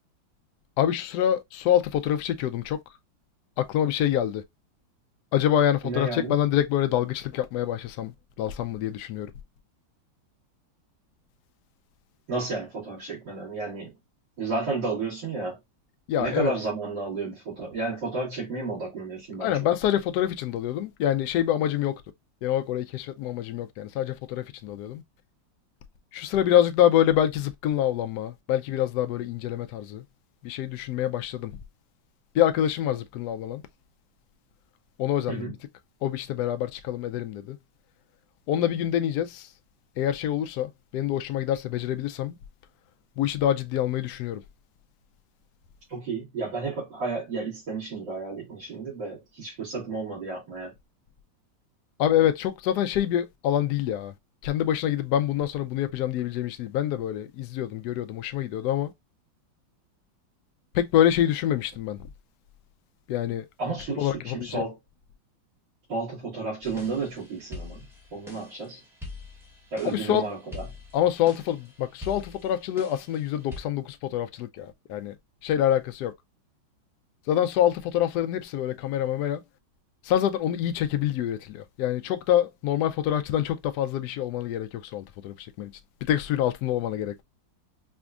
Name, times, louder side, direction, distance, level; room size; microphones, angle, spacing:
voice 1, 0.8-2.8 3.6-4.4 5.3-9.3 16.1-16.5 19.4-22.0 22.4-25.0 26.1-30.0 30.4-31.5 32.3-33.6 35.0-35.5 36.0-37.6 38.5-39.5 40.0-42.4 43.2-44.4 52.0-54.1 54.4-58.9 60.7-62.0 63.1-63.4 64.0-64.7 69.8-70.2 70.9-75.1 75.4-76.1 77.3-79.4 80.0-85.7 86.0-87.1, left 11 dB, 70° left, 1.0 m, -26 dB
voice 2, 5.8-6.4 12.3-13.9 14.4-15.6 16.2-19.5 35.3-35.6 45.9-50.7 63.6-64.8 65.9-68.8 69.7-70.7, right 3 dB, 70° right, 2.6 m, -32 dB
sound 1, 66.6-73.6, left 2 dB, ahead, 0.7 m, -44 dB
5.1 x 2.3 x 2.3 m
omnidirectional pair, 2.0 m